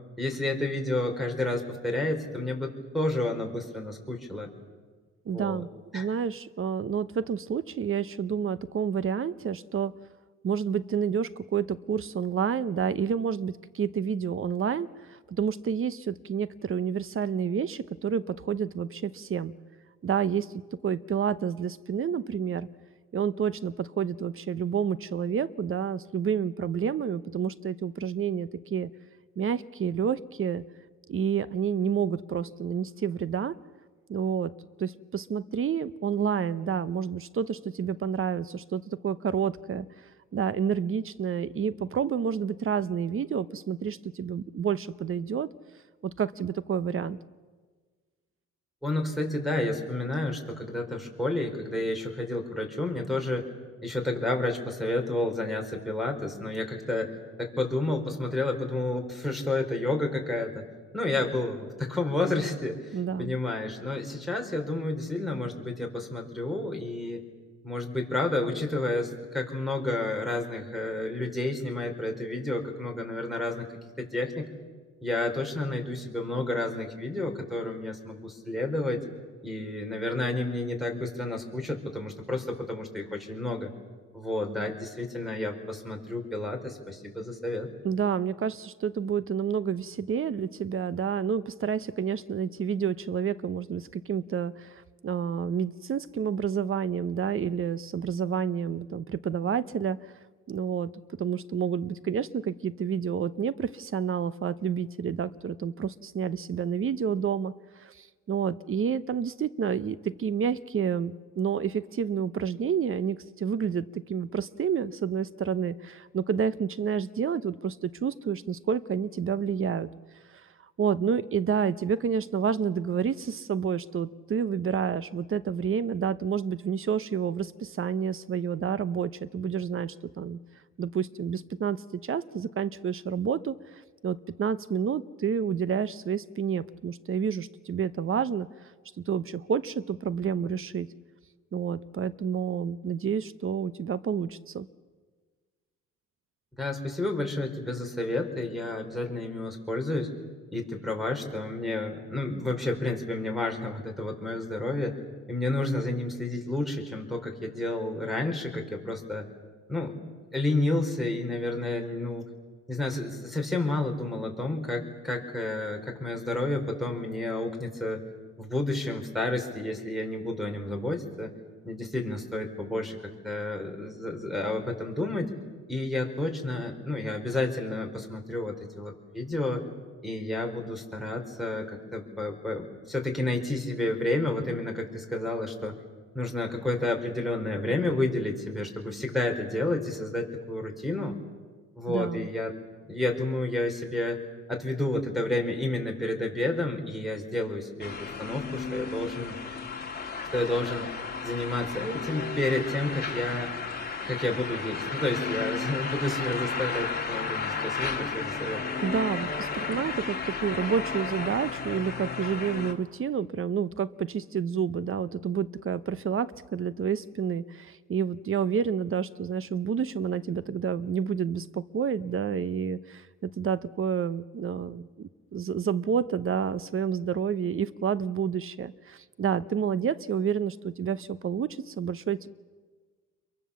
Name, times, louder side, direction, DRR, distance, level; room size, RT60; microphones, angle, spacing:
voice 1, 0.2-4.5 5.3-5.6 5.9-6.1 48.8-53.5 53.8-57.1 57.4-60.6 60.9-67.2 67.6-73.7 74.0-74.4 75.0-79.0 79.4-83.7 84.1-87.7 146.6-150.1 150.5-155.0 155.3-159.3 159.7-160.0 160.3-162.2 162.7-168.0 168.4-171.3 171.6-175.3 175.7-179.6 180.0-185.7 186.1-191.1 191.8-192.5 192.9-194.2 194.5-199.4 200.3-200.9 201.2-203.5 204.1-208.6, left 2 dB, ahead, 0 dB, 4.7 m, -30 dB
voice 2, 5.3-5.7 5.9-9.9 10.4-19.5 20.0-22.7 23.1-28.9 29.4-30.6 31.1-33.5 34.1-34.5 34.8-39.9 40.3-45.5 46.0-47.2 62.9-63.3 87.8-100.0 100.5-100.9 101.2-119.9 120.3-120.4 120.8-130.4 130.8-133.5 134.0-138.5 139.0-140.9 141.5-144.7 191.9-192.3 208.8-232.3, right 7 dB, 45° right, 16 dB, 0.9 m, -29 dB
sound 1, 197.8-212.7, left 5 dB, 30° left, 2.7 m, -33 dB
29.0 x 23.0 x 7.1 m, 1.4 s
cardioid pair, 90°, 30 cm